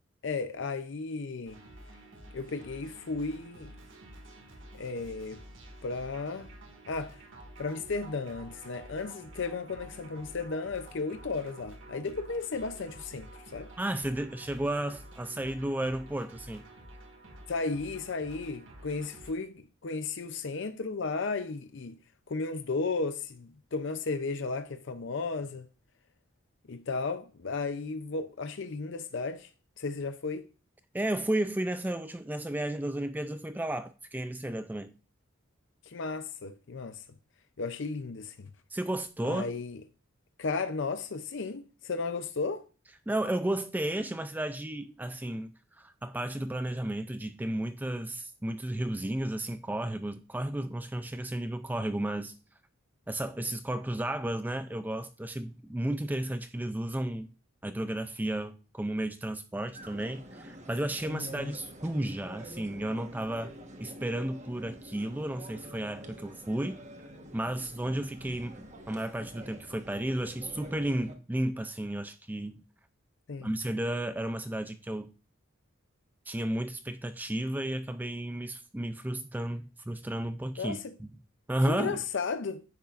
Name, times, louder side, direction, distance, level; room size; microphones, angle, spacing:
voice 1, 0.2-1.6 2.3-3.7 4.7-5.4 5.8-6.5 6.9-7.2 7.6-13.7 17.5-22.0 22.3-25.7 26.7-29.5 29.8-30.5 35.8-37.0 37.6-38.5 39.2-39.8 40.4-42.7 61.1-61.5 73.3-73.5 80.6-80.9 81.7-82.6, left 4 dB, 60° left, 0.6 m, -34 dB
sound 1, 1.5-19.3, right 1 dB, 65° right, 2.0 m, -50 dB
voice 2, 13.8-16.6 30.9-34.9 38.7-39.5 43.1-45.5 45.8-52.3 53.1-57.3 57.6-63.5 63.8-66.8 67.3-72.6 73.4-75.1 76.3-81.1 81.5-82.0, right 1 dB, 10° right, 0.4 m, -33 dB
sound 2, 59.7-71.1, right 1 dB, 35° right, 1.3 m, -47 dB
10.5 x 8.1 x 2.5 m
head